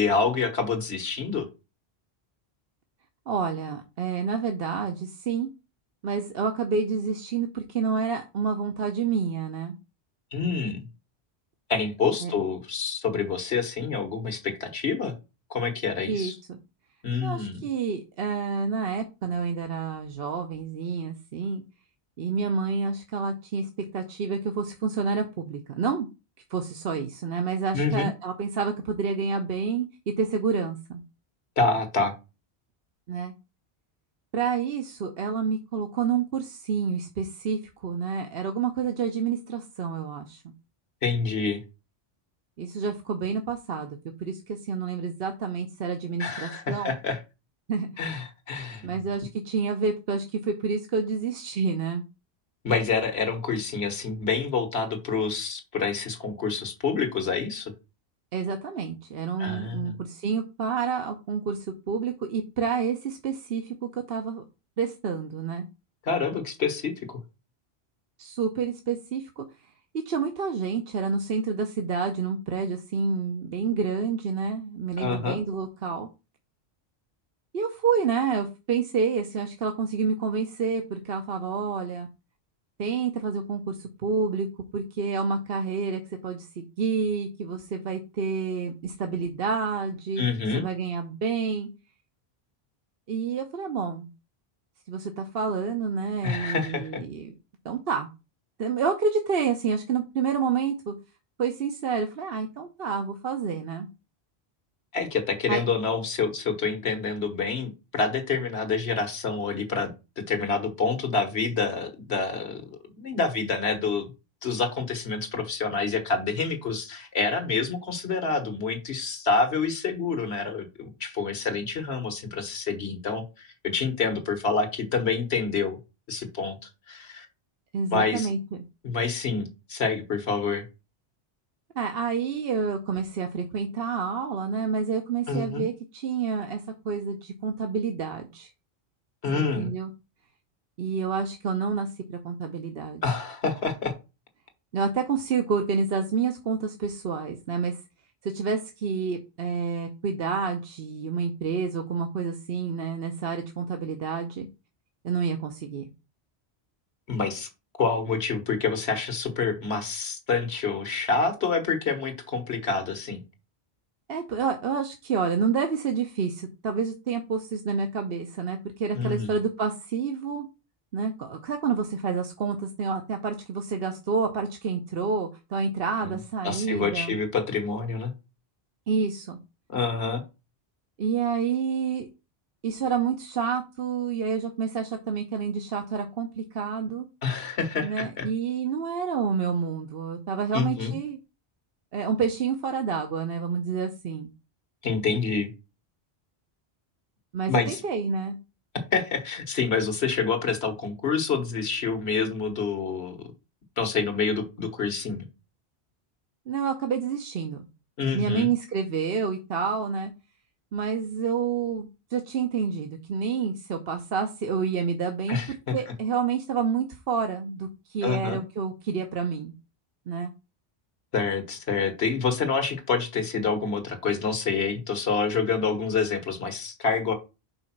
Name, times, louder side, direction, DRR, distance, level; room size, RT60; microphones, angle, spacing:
voice 1, 0.0-1.5 10.3-10.9 11.7-15.1 15.5-16.3 17.0-17.6 27.7-28.1 31.6-32.1 41.0-41.6 46.2-47.2 48.0-49.0 52.6-57.7 59.4-59.9 66.0-67.2 75.0-75.4 90.2-90.6 96.2-97.0 104.9-112.6 113.0-114.1 114.4-125.8 126.1-127.3 127.9-128.3 128.8-130.6 135.3-135.6 139.2-139.7 143.0-143.9 157.1-157.5 157.8-163.2 168.9-169.3 176.0-176.2 176.4-178.1 179.7-180.2 187.2-188.3 190.5-191.0 194.8-195.5 197.5-197.8 198.9-203.2 203.8-205.2 208.0-208.5 215.3-215.7 218.0-218.4 221.1-227.1, left 5 dB, 85° left, 6 dB, 1.7 m, -27 dB
voice 2, 3.3-5.5 6.0-9.8 12.2-12.3 16.1-16.6 17.2-21.6 22.2-26.1 26.5-31.0 33.1-33.3 34.3-40.4 42.6-46.9 47.7-48.0 48.8-52.0 58.3-64.4 64.8-65.6 68.2-69.4 70.1-76.1 77.5-82.1 82.8-84.5 84.7-90.2 90.5-91.7 93.1-94.1 94.9-97.3 97.6-98.1 98.6-100.9 101.4-103.9 105.5-105.6 127.7-128.4 131.8-138.5 139.3-139.9 140.8-143.0 144.7-147.8 148.2-154.5 155.0-155.8 164.1-170.5 170.9-177.2 178.9-179.4 181.0-182.1 182.6-187.1 187.8-191.2 191.9-194.3 197.3-198.4 206.5-207.7 208.1-210.1 210.7-219.5 220.1-220.3, right 5 dB, 65° right, 5 dB, 1.0 m, -28 dB
5.4 x 4.1 x 5.9 m, 0.28 s
omnidirectional pair, 1.1 m